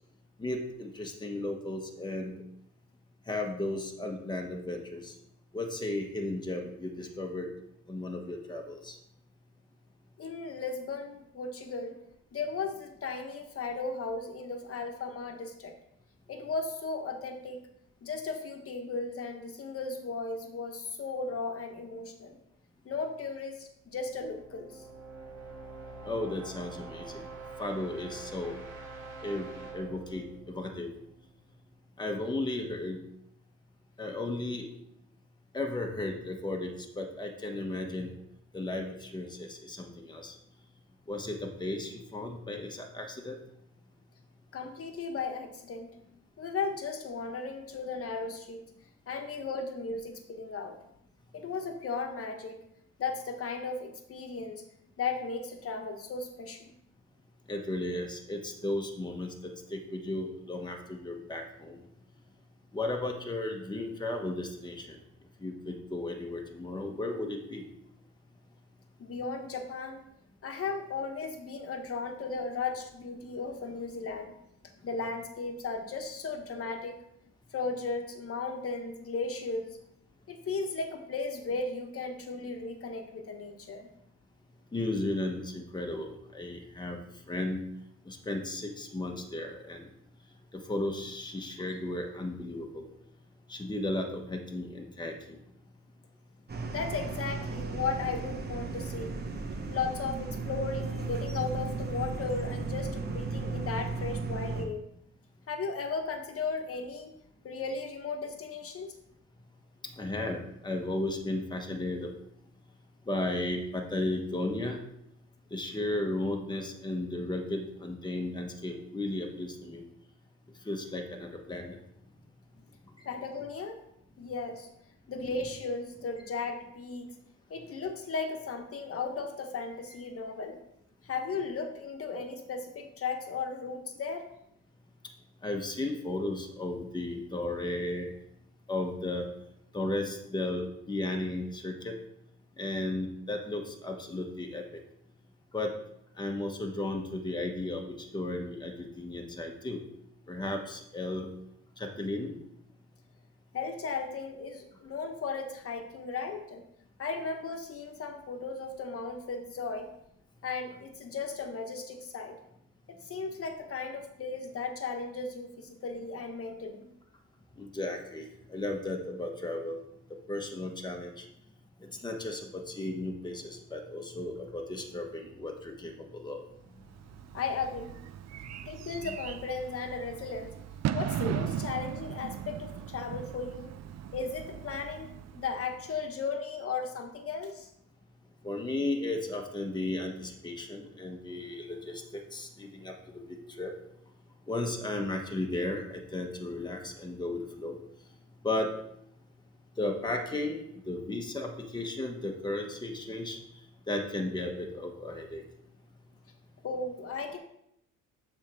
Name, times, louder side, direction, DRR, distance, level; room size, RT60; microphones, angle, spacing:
voice 1, 0.4-2.4 3.3-5.1 5.5-7.5 7.9-9.0 26.0-27.3 27.6-28.6 29.2-29.5 29.7-30.9 32.0-33.0 34.0-34.7 35.5-38.1 38.5-40.3 41.1-43.4 57.5-61.8 62.7-65.0 65.4-67.6 84.7-87.0 87.3-87.6 88.1-89.9 90.5-92.9 93.5-95.4 110.0-112.1 113.1-114.8 115.5-119.8 120.6-121.8 123.0-123.1 125.2-125.3 135.4-138.1 138.7-139.3 139.7-142.0 142.6-144.6 145.5-145.7 146.2-149.8 150.3-151.3 151.8-152.4 167.6-169.8 170.3-171.3 172.0-176.4 178.5-178.6 178.9-179.0 188.4-192.9 193.3-193.7 194.5-197.7 198.4-198.7 199.8-203.4 203.9-205.4, left 2 dB, 15° left, 2 dB, 1.2 m, -35 dB
voice 2, 10.2-12.0 12.3-15.7 16.3-17.6 18.0-22.4 22.8-24.8 44.5-45.9 46.4-48.6 49.1-50.8 51.3-52.6 53.0-54.6 55.0-56.8 69.0-70.0 70.4-74.3 74.8-77.0 77.5-79.8 80.3-83.9 96.7-99.1 99.7-104.8 105.5-107.1 107.4-109.0 123.0-123.8 124.2-124.7 125.1-127.1 127.5-130.6 131.0-134.3 153.5-156.6 157.0-159.9 160.4-162.4 162.9-166.9 177.3-178.0 178.6-180.5 180.9-183.7 184.1-187.7 206.6-207.4, left 4 dB, 50° left, 5 dB, 1.3 m, -36 dB
Riser neutral, 23.8-31.7, right 3 dB, 5° right, 3.1 m, -46 dB
sound 1, 96.5-104.6, right 3 dB, 35° right, 1.2 m, -35 dB
Bird / Fireworks, 176.8-186.0, right 10 dB, 60° right, 0.5 m, -38 dB
7.3 x 3.7 x 6.2 m, 0.76 s
cardioid pair, 90°, 30 cm